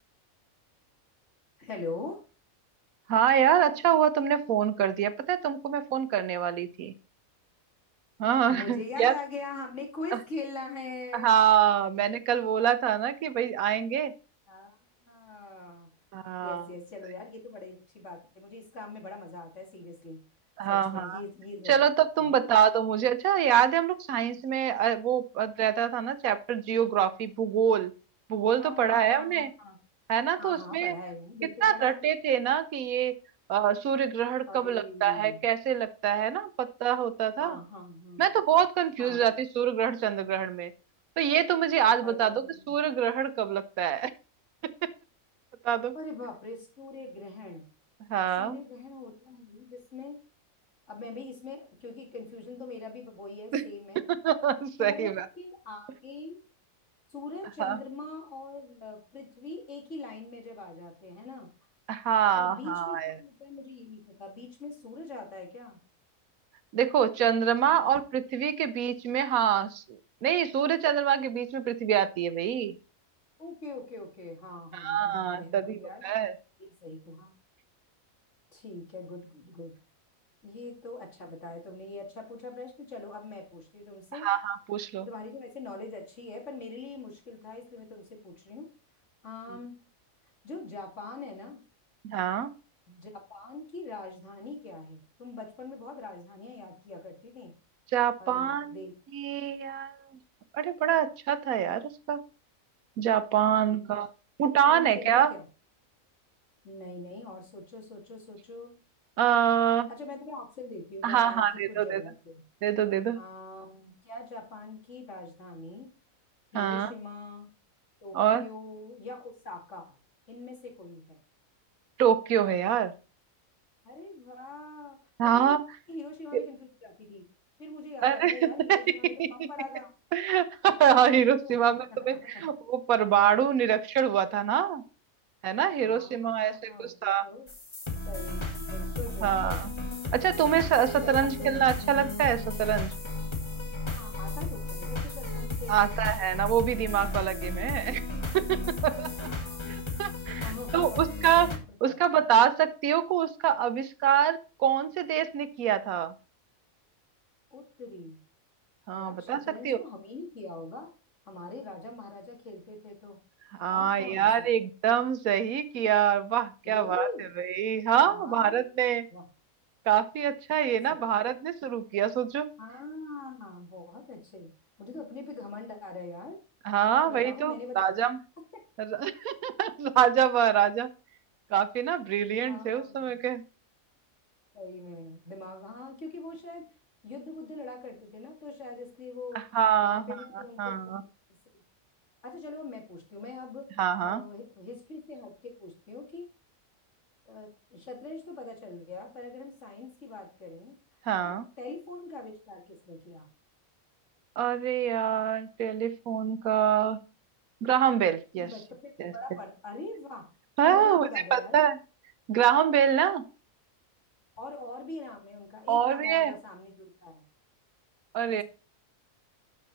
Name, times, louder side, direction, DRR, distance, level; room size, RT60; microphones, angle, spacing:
voice 1, 1.6-2.2 8.5-11.3 14.5-15.9 16.4-20.2 20.7-21.8 22.2-22.5 28.6-29.8 30.4-32.0 34.5-35.4 37.4-38.3 39.0-39.3 42.0-42.8 45.9-47.7 48.4-50.2 50.9-54.1 54.8-55.1 55.4-56.4 57.1-61.5 62.3-65.8 67.8-67.9 73.4-76.0 76.7-77.3 78.5-79.8 80.4-84.3 85.0-88.7 89.2-89.7 90.4-91.6 92.9-97.5 98.2-98.9 103.6-103.9 104.6-105.4 106.6-108.7 109.9-112.4 113.1-115.9 116.5-117.5 118.0-120.0 120.3-121.2 123.8-125.6 125.9-127.2 127.6-129.9 131.4-132.5 135.8-137.5 138.0-139.7 140.3-140.5 141.0-141.6 144.0-146.0 149.2-151.0 151.7-152.0 157.5-158.2 158.9-160.9 161.3-163.2 163.7-164.5 166.6-167.3 168.0-168.7 169.1-169.3 170.9-171.0 172.6-174.5 174.8-176.4 177.0-178.0 178.5-178.6 182.5-183.2 184.5-186.6 187.0-189.4 189.8-191.0 192.2-193.7 194.0-196.3 197.3-200.8 201.2-203.3 208.4-210.3 210.7-211.7 214.4-217.2 218.3-218.4, left 3 dB, 60° left, 1 dB, 2.8 m, -42 dB
voice 2, 3.1-6.9 8.2-9.2 10.1-10.2 11.1-14.1 16.1-16.6 20.6-21.2 21.7-27.9 28.3-29.5 30.1-30.9 31.6-33.1 33.5-37.6 38.2-40.7 41.2-44.1 45.6-45.9 48.1-48.6 53.5-53.6 54.1-55.3 57.6-57.8 61.9-63.1 66.7-69.8 70.2-72.7 74.7-76.3 84.2-85.1 92.0-92.5 97.9-98.8 99.1-100.0 100.5-102.2 103.0-104.1 104.4-105.3 109.2-109.9 111.0-112.0 112.6-113.2 116.5-116.9 118.1-118.4 122.0-122.9 125.2-125.6 126.3-126.4 128.0-129.3 130.1-134.8 135.4-137.2 139.2-139.7 140.1-142.9 145.7-148.0 148.3-149.3 149.7-151.5 151.8-156.1 158.9-159.8 163.5-167.1 167.4-169.1 169.9-172.5 176.6-178.2 178.8-180.9 181.5-183.4 189.5-190.0 190.6-191.0 193.8-194.2 201.1-201.5 204.4-207.0 207.6-208.5 209.0-209.1 210.6-211.8 212.3-213.2 215.7-216.3 218.1-218.4, right 9 dB, 85° right, 14 dB, 1.2 m, -25 dB
sound 1, 137.5-151.6, left 2 dB, 20° left, 1.3 m, -34 dB
11.5 x 5.4 x 4.0 m, 0.33 s
omnidirectional pair, 1.4 m